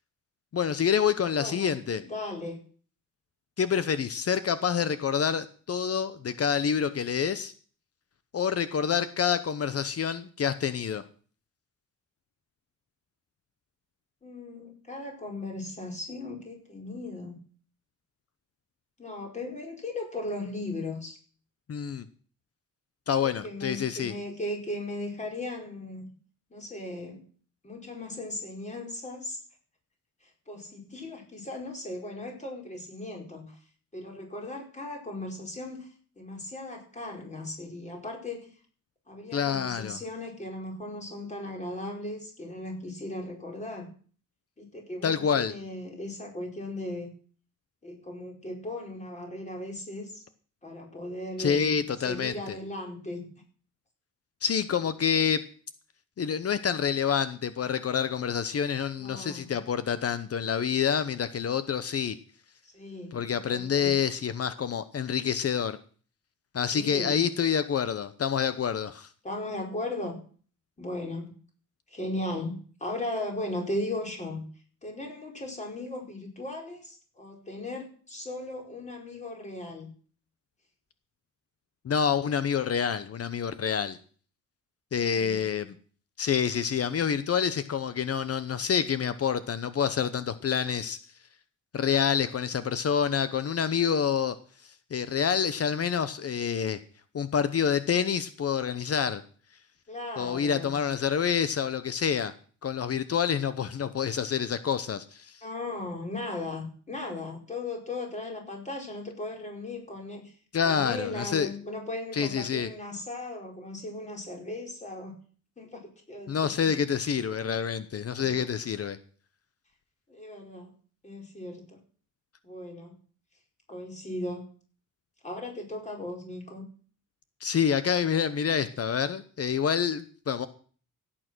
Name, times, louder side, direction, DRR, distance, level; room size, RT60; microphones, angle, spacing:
voice 1, 0.5-2.0 3.6-7.5 8.3-11.0 21.7-22.0 23.1-24.1 39.3-40.0 45.0-45.5 51.4-52.6 54.4-55.4 56.2-62.2 63.1-65.8 66.5-69.1 81.8-84.0 84.9-85.7 86.2-91.0 91.7-94.4 94.9-96.8 97.1-99.2 100.2-102.3 102.6-105.4 110.5-111.5 112.1-112.7 116.3-119.0 127.4-130.5, left 7 dB, 50° left, 13 dB, 0.9 m, -27 dB
voice 2, 1.4-1.8 2.0-2.6 14.2-17.3 19.0-21.2 23.2-26.1 26.5-27.2 27.6-29.4 30.2-33.6 33.9-35.9 36.2-38.5 39.1-43.9 44.6-47.1 47.8-50.2 50.6-51.8 52.0-53.3 59.0-59.6 62.6-63.2 63.5-64.0 66.7-67.2 69.2-70.2 70.8-71.3 71.9-74.4 74.8-79.9 99.9-100.7 105.4-110.3 110.6-115.1 115.6-116.7 118.1-118.5 120.1-120.7 121.0-121.8 122.4-123.0 123.7-124.4 125.2-126.6, left 2 dB, 20° left, 1 dB, 4.6 m, -37 dB
16.0 x 8.9 x 6.2 m, 0.42 s
wide cardioid pair, 155°, 32 cm